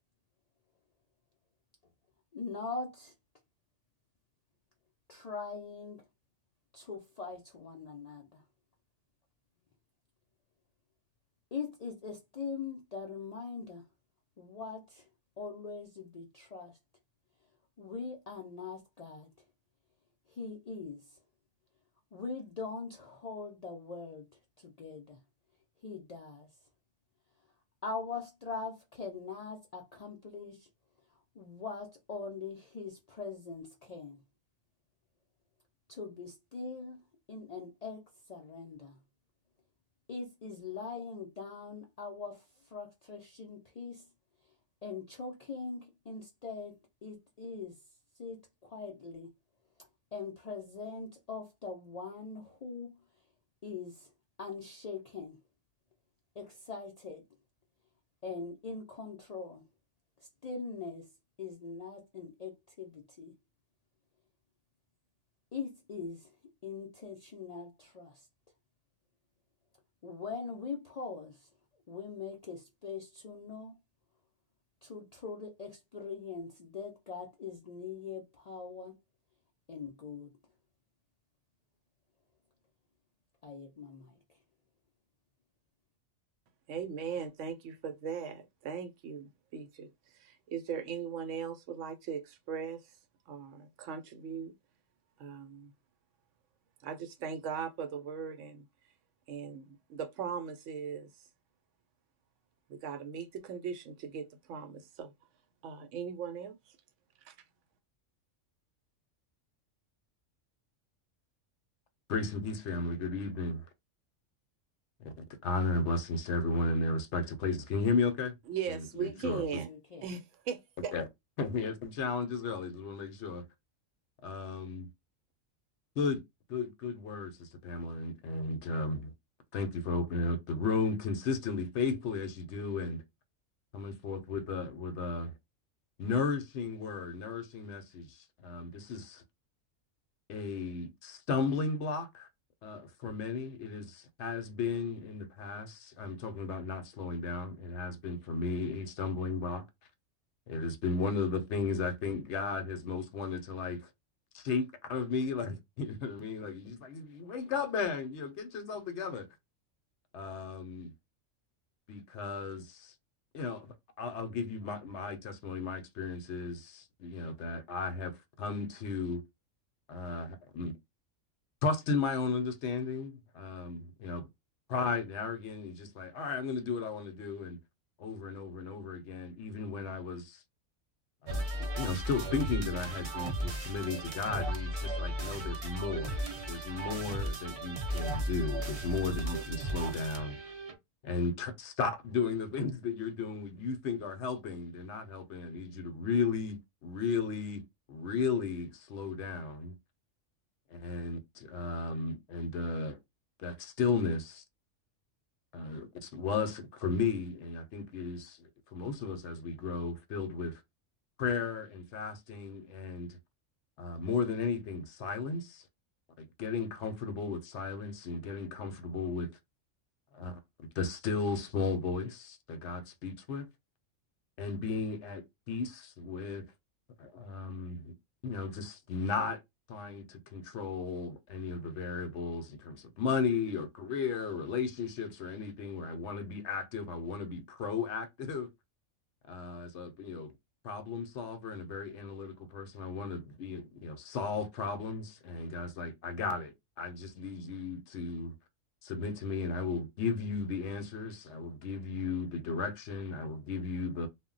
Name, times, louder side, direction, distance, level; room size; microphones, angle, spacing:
voice 1, 2.3-3.1 5.1-6.0 6.7-8.4 11.5-13.9 14.4-15.1 15.4-16.8 17.8-19.3 20.3-21.2 22.1-24.3 24.6-25.2 25.8-26.5 27.8-30.7 31.3-34.2 35.9-37.0 37.3-39.0 40.1-44.1 44.8-47.8 48.2-49.3 50.1-53.0 53.6-54.1 54.4-55.4 56.4-57.2 58.2-59.6 60.2-61.1 61.4-63.3 65.5-66.4 66.6-68.3 70.0-71.5 71.9-73.8 74.8-79.0 79.7-80.3 83.4-84.2 118.9-119.0 119.3-120.1, left 5 dB, 85° left, 0.3 m, -42 dB
voice 2, 86.7-93.0 93.3-94.5 95.2-95.7 96.8-98.6 99.3-101.3 102.7-105.1 105.6-106.8 107.2-107.3 118.5-119.7 120.0-121.0, right 7 dB, 75° right, 0.9 m, -39 dB
voice 3, 112.1-113.6 115.0-118.4 119.2-119.6 120.9-121.1 121.4-123.4 124.2-124.9 126.0-126.2 126.5-129.1 129.5-133.0 133.7-135.3 136.0-139.2 140.3-142.3 142.6-149.6 150.5-153.9 154.3-159.3 160.1-160.9 161.9-162.9 163.3-169.2 169.9-170.7 171.6-174.3 174.7-177.6 178.0-180.4 181.2-181.4 181.8-186.2 186.5-190.4 191.0-199.7 200.7-203.0 203.4-204.4 205.5-210.6 211.2-213.2 213.8-215.6 216.2-219.4 220.1-220.4 220.8-223.5 224.4-226.5 227.0-227.9 228.2-229.4 229.7-238.5 239.3-240.3 240.6-248.3 248.8-254.1, left 4 dB, 70° left, 0.8 m, -35 dB
sound 1, 181.3-190.7, right 1 dB, 50° right, 0.4 m, -36 dB
2.1 x 2.1 x 3.7 m
omnidirectional pair, 1.3 m